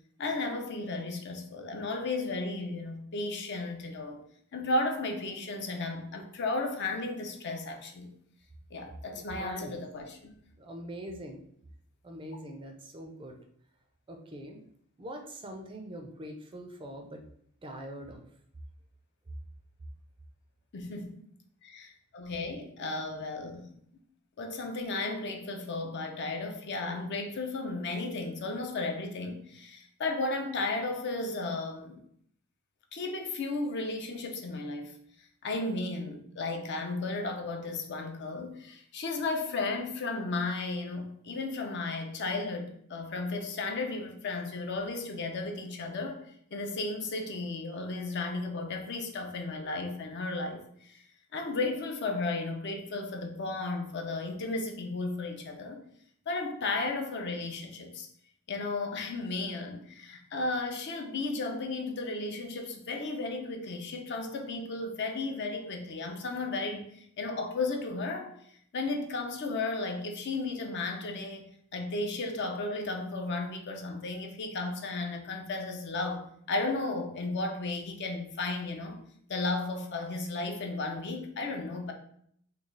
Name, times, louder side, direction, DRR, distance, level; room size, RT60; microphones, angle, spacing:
voice 1, 0.2-4.2 4.5-8.1 8.7-10.3 20.7-21.2 21.6-23.7 24.4-32.0 32.9-34.9 35.4-46.2 46.5-51.0 51.3-55.8 56.3-58.1 58.5-68.3 68.7-79.0 79.3-81.9, left 3 dB, 55° left, 4 dB, 0.5 m, -34 dB
voice 2, 9.1-9.8 10.6-11.5 12.0-13.4 14.1-14.6 15.0-17.2 17.6-18.3, equal, 25° right, 3 dB, 0.4 m, -43 dB
3.1 x 2.3 x 3.8 m, 0.66 s
head